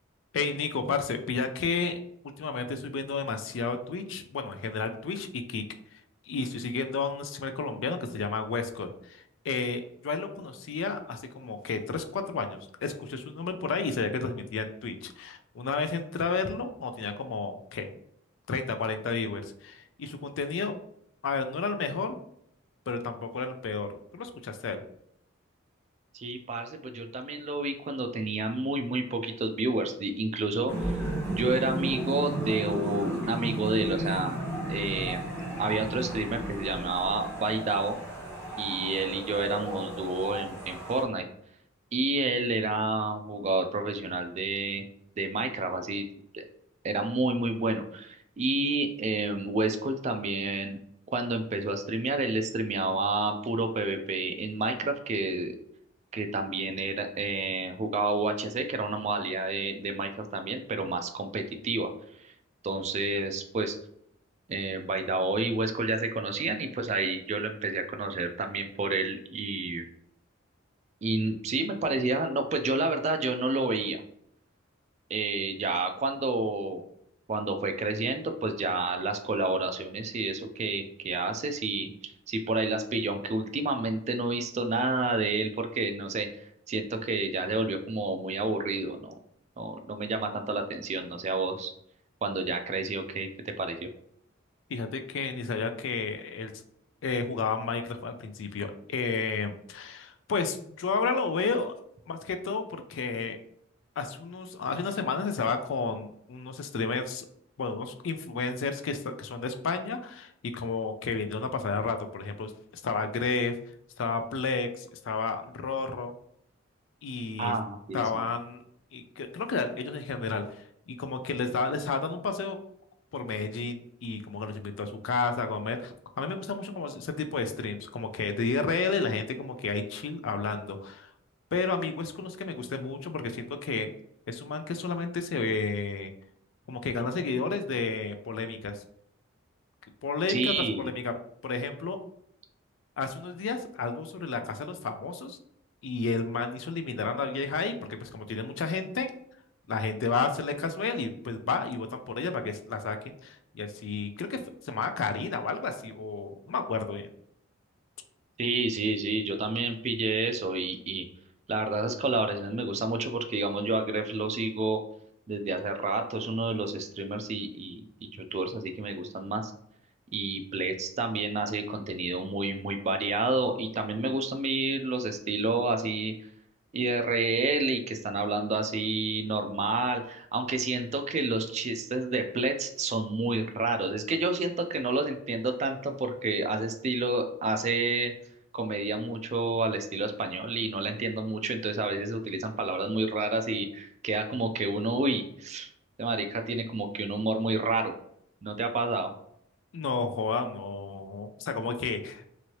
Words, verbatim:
Hey Nico, parce, pilla que últimamente estoy viendo demasiado Twitch, bueno, en general Twitch y Kick, y estoy siguiendo a un streamer colombiano que se llama Westcott. Eh, yo a él lo conocía hace como que tres cuatro años. Escuché su nombre por ahí y sabía que transmitía en Twitch. Una vez entré a verlo, cuando tenía como que treinta cuarenta viewers, y su contenido, a ver, no era el mejor, pero tampoco era el peor. ¿Tú lo escuchaste a él? Sí, parce, pues yo también lo vi cuando tenía muy, muy poquitos viewers. Di- Incluso yo era amigo de un amigo de él, o sea, eh, había otro streamer que se llamaba Baidao y él y yo éramos dúo en, en Fortnite. Y él era jugador profesional de, de Minecraft, así, de- era muy, muy bueno. Y eh, Westcol también, cuando empezó a streamear, él streameaba puro PvP en Minecraft, que que también era, eh, jugaba U H C, que era una modalidad de, de Minecraft también, pero más competitiva. Entonces, pues, eh, Baidao y Huesco ya se conocían y pues ahí yo lo empecé a conocer también por él y, y sí, me parecía, no, pues yo la verdad, yo no lo veía. Eh, ya cuando, cuando fue creciendo, pues ya las colaboraciones y eso que, que hace, sí, sí por ahí las pilló, aunque últimamente no he visto nada de él porque, no sé, siento que ya se volvió como muy aburrido, ¿no? No, no me llama tanto la atención, no sé a vos, cuando ya creció, ¿qué, qué te pareció? Fíjate que ni sabía que él eh, jugaba Minecraft al principio. Eh, pues yo ahora lo veo más que todo porque hace unos, hace unas semanas estaba con unos streamers, bueno, unos influencers que, est- que son de España y como que vinieron a pasar el rato. Por ejemplo, estaba Gref, estaba Plex, estaba Rorro y Ah, sí, sí. estaban, y cre- creo que eran ellos en general, y como que les daba, les estaban dando un paseo por Medellín y como que los invitó a su casa a comer. A mí me gusta mucho como ese tipo de streams, como que de I R L la gente como que hay chill hablando. Pero a mí Westcott no es que me guste mucho porque siento que es un man que solamente se ve como que gana seguidores de polémicas. Polémica tras Sí, polémica. Por ejemplo, hace unos días algo sobre la casa de los famosos y el man hizo eliminar a la vieja ahí porque pues como tiene mucha gente, la gente va a hacerle caso a él y pues va y votan por ella para que la saquen. Y así, creo que fue- se llamaba Karina o algo así, o no me acuerdo bien. sí, sí, sí, yo también pillé eso y, y la verdad esas colaboraciones me gustan mucho porque digamos yo a Gref lo sigo desde hace rato, es uno de los streamers y, y, y youtubers así que me gustan más y Pledge también hace contenido muy muy variado y también me gustan a mí los estilos así I R L y que están hablando así normal, aunque siento que los chistes de Pledge son muy raros, es que yo siento que no los entiendo tanto porque hace estilo, hace comedia mucho al estilo español y no la entiendo mucho, entonces a veces se utilizan palabras muy raras y queda como que uno, uy, este marica tiene como que un humor muy raro. ¿No te ha pasado? No, joda, no. O sea, como que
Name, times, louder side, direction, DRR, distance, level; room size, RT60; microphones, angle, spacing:
voice 1, 0.3-2.0 2.4-5.6 5.9-6.0 6.3-17.9 18.5-20.8 21.2-22.2 22.9-23.9 24.1-24.8 94.7-96.5 97.0-101.7 102.1-103.4 104.0-107.3 107.6-112.5 112.8-113.6 114.0-116.1 117.0-117.5 117.9-118.6 118.9-122.6 123.1-131.1 131.5-133.9 134.3-136.1 136.7-138.8 140.0-141.1 141.4-142.0 143.0-145.4 145.8-147.7 148.0-149.1 149.7-157.1 199.7-202.3, left 4 dB, 70° left, 7 dB, 0.4 m, -31 dB
voice 2, 26.1-31.0 31.3-34.4 34.7-35.2 35.6-38.0 38.6-41.3 41.9-44.8 45.2-46.1 46.3-46.5 46.8-50.8 51.1-55.6 56.1-61.9 62.6-63.8 64.5-69.8 71.0-74.0 75.1-76.8 77.3-81.9 82.3-86.3 86.7-89.1 89.6-91.7 92.2-93.9 117.4-118.2 140.3-140.9 158.4-161.1 161.5-164.8 165.3-169.5 170.1-176.1 176.7-188.1 188.5-195.7 196.0-197.9 198.4-199.1, right 2 dB, 35° right, 7 dB, 0.3 m, -29 dB
sound 1, 30.7-41.0, right 1 dB, 10° left, 0.8 m, -34 dB
3.0 x 2.7 x 2.8 m, 0.69 s
head